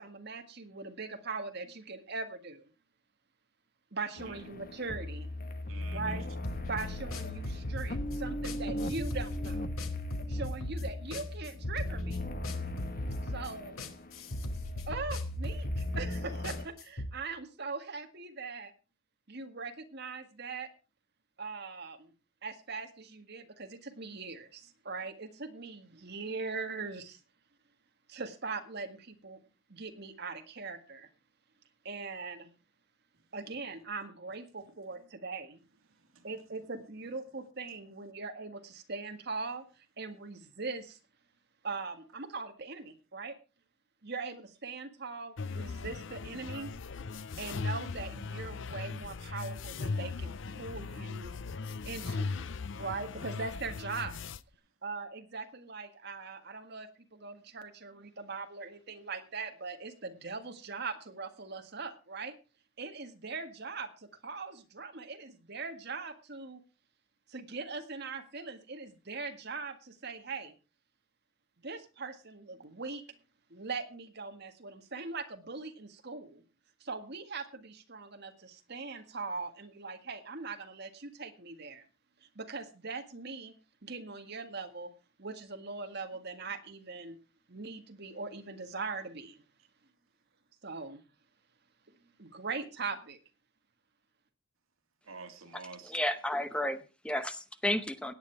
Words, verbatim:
I'm going to match you with a bigger power that you can ever do by showing you maturity, right? By showing you strength, something that you don't know. Showing you that you can't trigger me. So, oh, neat. I am so happy that you recognized that um, as fast as you did, because it took me years, right? It took me years to stop letting people get me out of character. And again, I'm grateful for it today. It, it's a beautiful thing when you're able to stand tall and resist, um, I'm gonna call it the enemy, right? You're able to stand tall, resist the enemy, and know that you're way more powerful than they can pull you into, right? Because that's their job. Uh, exactly like, uh, I don't know if people go to church or read the Bible or anything like that, but it's the devil's job to ruffle us up, right? It is their job to cause drama. It is their job to, to get us in our feelings. It is their job to say, hey, this person look weak. Let me go mess with them. Same like a bully in school. So we have to be strong enough to stand tall and be like, hey, I'm not going to let you take me there. Because that's me getting on your level, which is a lower level than I even need to be or even desire to be. So, great topic. Awesome, awesome. Yeah, I agree. Yes. Thank you, Tony.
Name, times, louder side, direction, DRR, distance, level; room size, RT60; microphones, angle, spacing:
voice 1, 0.0-2.6 3.9-5.3 5.9-6.2 6.6-9.7 10.3-12.3 13.3-13.8 14.9-18.7 19.3-20.7 21.4-22.1 22.4-27.2 28.1-29.4 29.7-31.1 31.8-32.5 33.3-35.6 36.2-41.0 41.6-43.3 44.0-46.7 47.4-51.4 51.8-52.4 52.8-54.2 54.8-62.3 62.8-66.6 67.3-70.5 71.6-73.0 73.5-76.4 76.8-81.8 82.3-83.5 83.8-84.9 85.2-87.2 87.5-89.4 90.6-91.0 92.2-93.2, right 4 dB, 50° right, 6 dB, 1.9 m, -41 dB
sound 1, 4.2-16.7, left 1 dB, 45° left, 1.2 m, -39 dB
voice 2, 5.7-6.3 33.1-33.2 35.9-36.4 95.0-96.0, right 4 dB, 85° right, 6 dB, 2.1 m, -49 dB
sound 2, 6.4-17.1, left 1 dB, 85° left, 2.0 m, -38 dB
sound 3, 45.4-54.4, left 4 dB, 60° left, 0.6 m, -38 dB
voice 3, 95.9-98.1, left 1 dB, 5° left, 9 dB, 0.9 m, -32 dB
17.0 x 9.3 x 4.7 m, 0.34 s
head